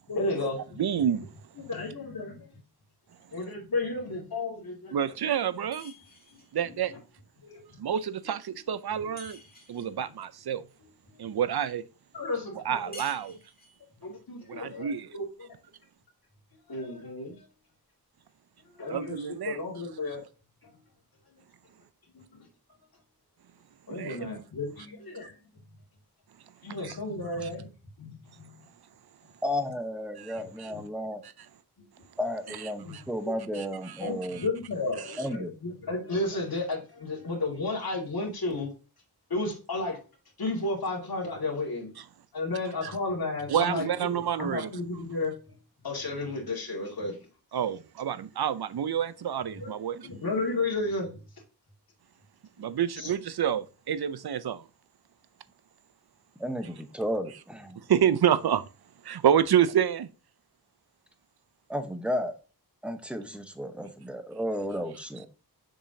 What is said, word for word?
There you go. B. But yeah, bro. That that most of the toxic stuff I learned, it was about myself and what I what I allowed, what I did. Mm-hmm. Other than that, man. I had goddamn learned. I had to learn to control my damn uh, anger. Listen, with the one I went to, it was uh, like three, four, five cars out there waiting. And then I called him and well, I'm like, glad I'm the moderator. Oh shit, let me move this shit real quick. Oh, I'm about to, I'm about to move your ass to the audience, my boy. No, no, no, no, no. But mute yourself. A J was saying something. That nigga retarded. No. But what you was saying? I forgot. I'm tipsy as well. I forgot. Oh, what I was saying.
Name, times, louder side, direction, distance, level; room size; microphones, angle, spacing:
voice 1, 0.1-0.8 1.6-2.5 3.3-5.0 7.4-7.6 12.1-13.0 14.0-15.5 16.7-17.4 18.8-19.1 19.5-20.2 22.1-22.2 23.9-25.4 26.6-27.7 28.0-28.6 30.3-30.8 32.8-33.0 34.0-38.7 39.3-40.0 40.4-41.9 42.3-45.3 45.8-47.2 49.6-49.7 50.0-51.2 53.0-53.1, left 2 dB, 65° left, 2.3 m, -33 dB
voice 2, 0.8-1.3 4.9-5.9 6.5-6.9 7.8-9.4 9.7-10.7 11.2-11.8 12.5-13.4 14.5-15.2 18.9-19.6 23.9-24.3 26.8-27.0 27.4-27.5 30.2-30.7 32.5-33.0 33.6-34.4 35.0-35.3 42.0-42.1 42.8-42.9 43.5-44.7 47.5-50.1 52.6-54.7 57.8-58.6 59.0-60.1, right 9 dB, 70° right, 0.6 m, -28 dB
sound 1, 5.7-6.6 9.2-9.9 12.9-13.9, left 2 dB, 25° left, 2.0 m, -49 dB
voice 3, 29.4-31.2 32.2-34.4 35.2-35.6 56.4-57.8 61.7-62.3 62.8-65.3, equal, 5° right, 1.0 m, -33 dB
7.0 x 5.4 x 2.8 m
wide cardioid pair, 85°, 40 cm